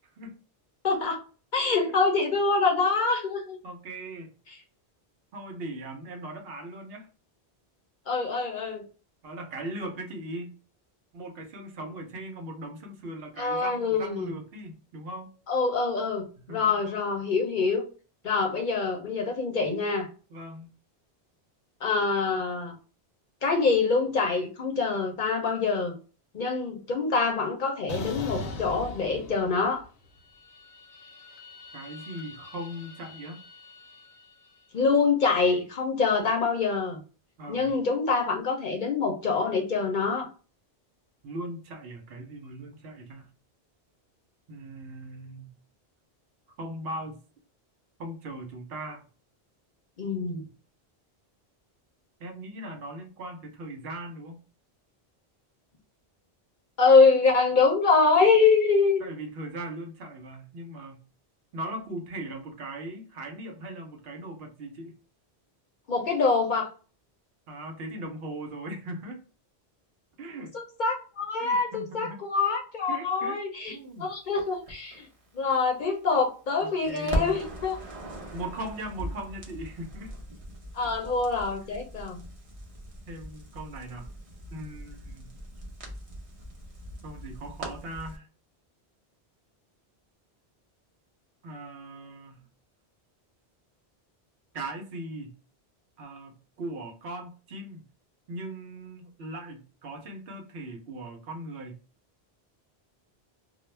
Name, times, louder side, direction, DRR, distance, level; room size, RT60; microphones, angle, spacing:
voice 1, 0.8-1.2 1.5-3.6 8.1-8.9 13.4-14.3 15.5-17.8 18.2-20.1 21.8-22.7 23.4-25.9 26.3-29.8 34.7-37.0 37.5-40.3 50.0-50.4 56.8-59.0 65.9-66.7 70.8-75.1 75.3-77.8 80.7-82.2, left 4 dB, 55° left, 1 dB, 0.7 m, -25 dB
voice 2, 3.6-4.3 5.3-7.1 9.2-10.5 11.1-15.3 16.4-16.8 18.2-18.4 20.3-20.7 31.7-33.4 37.4-37.7 41.2-43.3 44.5-45.6 46.6-47.2 48.0-49.0 52.2-54.4 59.0-61.0 61.5-64.9 67.5-69.2 70.2-70.5 71.4-72.2 72.9-73.4 73.7-74.1 76.6-77.4 78.3-80.1 83.1-84.0 84.5-85.3 87.0-88.3 91.4-92.5 94.5-95.4 96.0-97.9 98.3-101.8, right 1 dB, 70° right, 3 dB, 0.9 m, -39 dB
sound 1, 27.9-29.8 30.2-34.5, left 2 dB, 80° left, 0.8 m, -41 dB
Crackle, 74.4-76.5 76.8-88.2, equal, 40° right, 0.7 m, -39 dB
2.3 x 2.1 x 3.1 m, 0.37 s
omnidirectional pair, 1.1 m